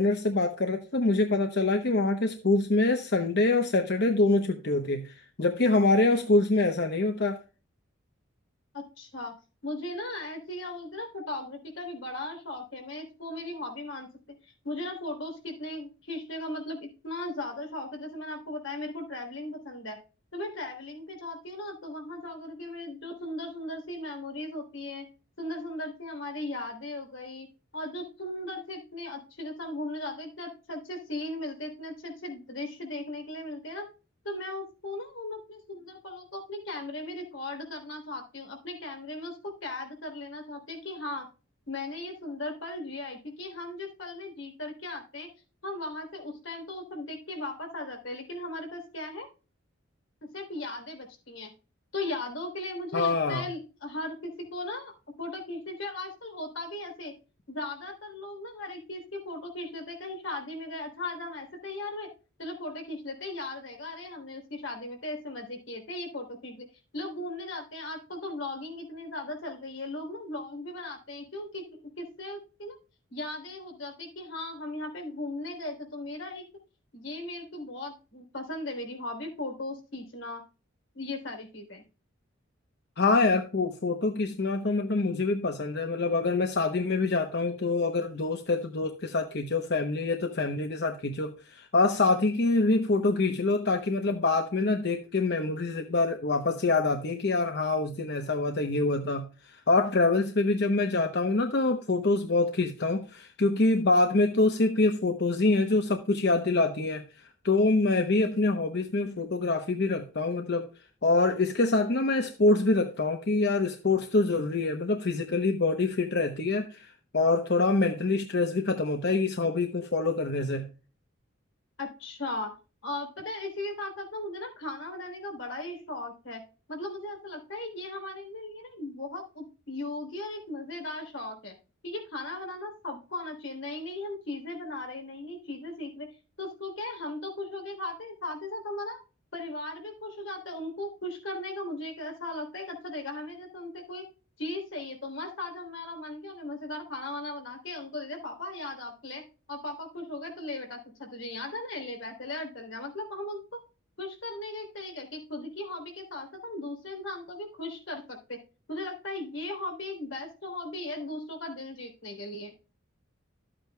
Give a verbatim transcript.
Owner से बात कर रहे थे तो मुझे पता चला कि वहाँ के स्कूल्स में संडे और सैटरडे दोनों छुट्टी होती है, जबकि हमारे यहाँ स्कूल्स में ऐसा नहीं होता। अच्छा। मुझे ना ऐसे क्या बोलते हैं ना, फोटोग्राफी का भी बड़ा शौक है, मैं इसको मेरी हॉबी मान सकते हैं। मुझे ना फोटोज कितने खींचने का मतलब इतना ज्यादा शौक है। जैसे मैंने आपको बताया मेरे को ट्रैवलिंग पसंद है, तो मैं ट्रैवलिंग पे जाती हूँ ना, तो वहां जाकर के मैं जो सुंदर सुंदर सी मेमोरीज होती है, सुंदर सुंदर सी हमारी यादें हो गई, और जो सुंदर से इतने अच्छे, जैसे हम घूमने जाते हैं इतने अच्छे अच्छे सीन मिलते हैं, इतने अच्छे अच्छे दृश्य देखने के लिए मिलते हैं ना, तो मैं उसको ना उन अपने सुंदर पलों को अपने कैमरे में रिकॉर्ड करना चाहती हूँ, अपने कैमरे में उसको कैद कर लेना चाहती हूँ कि हाँ, मैंने ये सुंदर पल जिया है। क्योंकि हम जिस पल में जी करके आते हैं, हम वहां से उस टाइम तो वो सब देख के वापस आ जाते हैं, लेकिन हमारे पास क्या है, सिर्फ यादें बचती हैं। तो यादों के लिए मुझे लगता है हाँ। हर किसी को ना फोटो खींचनी चाहिए। और आजकल होता भी ऐसे, ज्यादातर लोग ना हर एक चीज की फोटो खींच लेते हैं। कहीं शादी में गए, अच्छा आज हम ऐसे तैयार हुए, चलो फोटो खींच लेते हैं, याद रहेगा, अरे हमने उसकी शादी में तो ऐसे मजे किए थे, ये फोटो खींच ले। लोग घूमने जाते हैं, आजकल तो व्लॉगिंग इतनी ज्यादा चल गई है, लोग ना व्लॉग भी बनाते हैं। क्यों? कि, किससे उसकी ना यादें हो जाती है कि हाँ हम यहाँ पे घूमने गए थे। तो मेरा एक, ये मेरे को बहुत पसंद है, मेरी हॉबी फोटोज खींचना, ये सारी चीजें। हाँ यार, फो, फोटो खींचना तो मतलब मुझे भी पसंद है। मतलब अगर मैं शादी में भी जाता हूँ तो अगर दोस्त है तो दोस्त के साथ खींचो, फैमिली है तो फैमिली के साथ खींचो, और साथी की भी फोटो खींच लो, ताकि मतलब बाद में ना देख के मेमोरीज एक बार वापस से याद आती है कि यार हाँ उस दिन ऐसा हुआ था, ये हुआ था। और ट्रेवल्स पे भी जब मैं जाता हूँ ना तो फोटोज बहुत खींचता हूँ, क्योंकि बाद में तो सिर्फ ये फोटोज ही हैं जो सब कुछ याद दिलाती हैं। तो मैं भी अपने हॉबीज में फोटोग्राफी भी रखता हूँ मतलब। और इसके साथ ना मैं स्पोर्ट्स भी रखता हूँ कि यार स्पोर्ट्स तो ज़रूरी है, मतलब फिजिकली बॉडी फिट रहती है और थोड़ा मेंटली स्ट्रेस भी खत्म होता है इस हॉबी को फॉलो करने से। अच्छा। अ, पता है इसी के साथ साथ ना मुझे ना खाना बनाने का बड़ा ही शौक है। मतलब मुझे ऐसा लगता है ये हमारे लिए ना एक बहुत उपयोगी और एक मजेदार शौक है। क्योंकि खाना बनाना सबको आना चाहिए। नई नई हम चीजें बना रहे, नई नई चीजें सीख रहे, तो उसको क्या है, हम तो खुश होके खाते हैं, साथ ही साथ हमारा परिवार भी खुश हो जाता है। उनको खुश करने का मुझे एक ऐसा लगता है एक अच्छा तरीका, हमें जैसे उनसे कोई चीज चाहिए तो मस्त, आज हमारा मन किया हमें मजेदार खाना वाना बना के उनको दे दे, पापा ये आज आपके लिए, और पापा खुश हो गए तो ले बेटा, अच्छा तुझे यहाँ जाना है, ले पैसे ले और चल जा। मतलब हम उनको खुश करने का एक तरीका है कि खुद की हॉबी के साथ साथ हम दूसरे इंसान को भी खुश कर सकते हैं। मुझे लगता है ये हॉबी एक बेस्ट हॉबी है दूसरों का दिल जीतने के लिए।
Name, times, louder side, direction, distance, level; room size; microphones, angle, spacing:
voice 1, 0.0-7.4 52.9-53.5 83.0-107.0 107.4-110.7 111.0-120.7, left 3 dB, 60° left, 0.8 m, -25 dB
voice 2, 8.7-9.4 9.6-14.1 14.4-20.0 20.3-25.1 25.4-27.5 27.7-33.9 34.2-41.3 41.7-45.3 45.6-49.3 50.3-51.5 51.9-54.9 55.2-57.1 57.5-62.1 62.4-66.7 66.9-72.8 73.1-76.5 76.9-80.4 80.9-81.8 121.8-122.5 122.8-126.4 126.7-131.5 131.8-136.1 136.4-139.0 139.3-144.1 144.4-149.2 149.5-153.6 154.0-158.4 158.7-162.5, left 2 dB, 85° left, 3.6 m, -37 dB
13.0 x 8.6 x 2.2 m
head